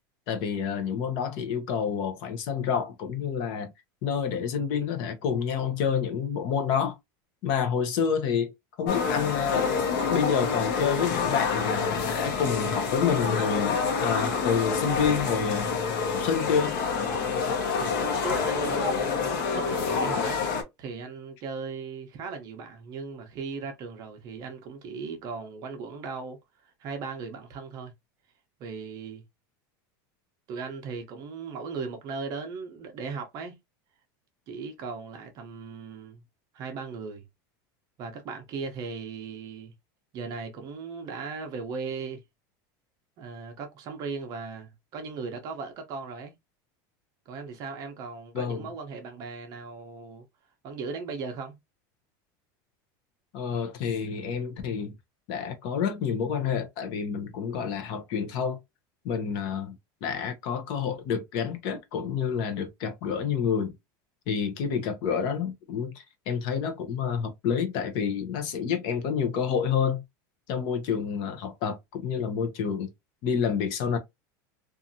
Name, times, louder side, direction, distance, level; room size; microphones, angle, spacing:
voice 1, 0.3-3.7 4.0-7.0 7.4-8.5 8.8-9.7 10.1-15.7 16.1-16.8 48.3-48.7 53.3-54.9 55.3-58.6 59.0-59.7 60.0-63.7 64.3-70.0 70.5-72.9 73.2-74.0, left 7 dB, 45° left, 0.6 m, -28 dB
sound 1, 8.9-20.6, left 5 dB, 85° left, 1.0 m, -27 dB
voice 2, 17.8-20.4 20.8-26.4 26.6-27.9 28.6-29.2 30.5-33.5 34.5-36.2 36.5-37.2 38.0-39.7 40.1-42.2 43.2-46.3 47.3-50.2 50.6-51.6, right 4 dB, 35° right, 0.7 m, -37 dB
2.7 x 2.4 x 2.6 m
supercardioid pair, 170°, 11 cm